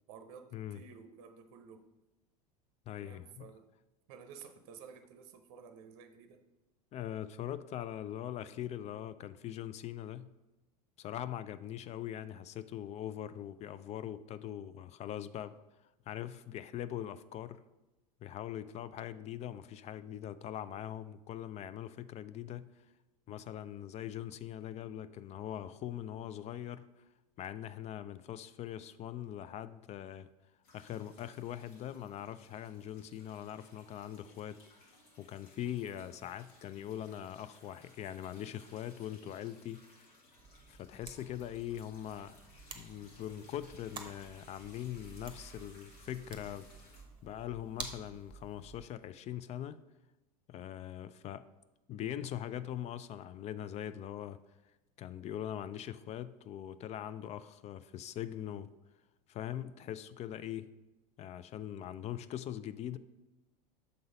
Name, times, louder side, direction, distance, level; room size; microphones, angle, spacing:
voice 1, 0.1-1.9 3.0-3.7 4.1-6.4, right 6 dB, 60° right, 0.7 m, -53 dB
voice 2, 2.9-3.5 6.9-10.3 11.0-15.6 16.1-17.6 18.2-22.7 23.3-26.9 27.4-30.3 30.7-34.9 35.2-39.8 40.7-42.4 42.7-46.7 47.2-49.8 50.5-51.4 51.9-54.4 55.0-58.7 59.3-60.7 61.2-63.0, left 11 dB, 35° left, 0.4 m, -42 dB
sound 1, 30.6-47.0, left 2 dB, 70° left, 1.6 m, -62 dB
sound 2, 40.4-48.8, right 5 dB, 25° right, 0.9 m, -51 dB
6.8 x 3.9 x 4.9 m
hypercardioid pair, 80°, 20 cm